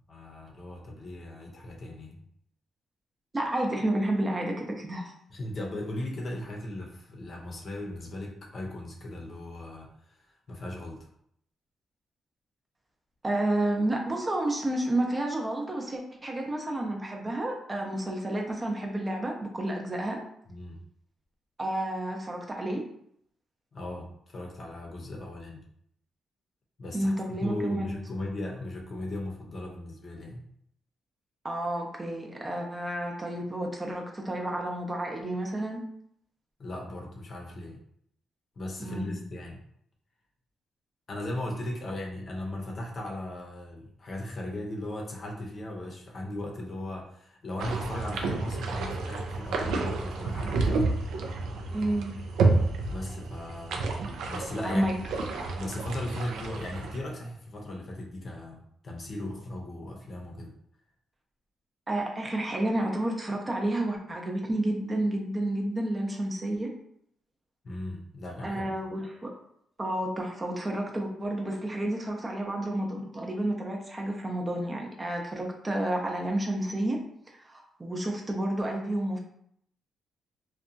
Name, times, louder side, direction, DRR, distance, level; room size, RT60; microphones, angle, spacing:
voice 1, 0.1-2.2 5.3-11.1 20.5-20.8 23.7-25.6 26.8-27.1 27.4-30.5 36.6-37.8 38.6-39.6 41.1-51.0 52.9-54.9 55.5-60.5 67.6-69.0, left 1 dB, 45° left, 0 dB, 0.6 m, -37 dB
voice 2, 3.3-5.1 13.2-20.2 21.6-22.8 26.9-27.9 31.4-35.8 38.8-39.2 51.7-52.1 54.6-55.0 61.9-66.7 68.4-69.3 69.8-77.0 77.4-79.2, right 1 dB, 25° right, 1 dB, 0.5 m, -30 dB
sound 1, 47.6-57.0, right 3 dB, 85° right, 0.3 m, -30 dB
2.7 x 2.2 x 2.5 m, 0.69 s
cardioid pair, 95°, 0 cm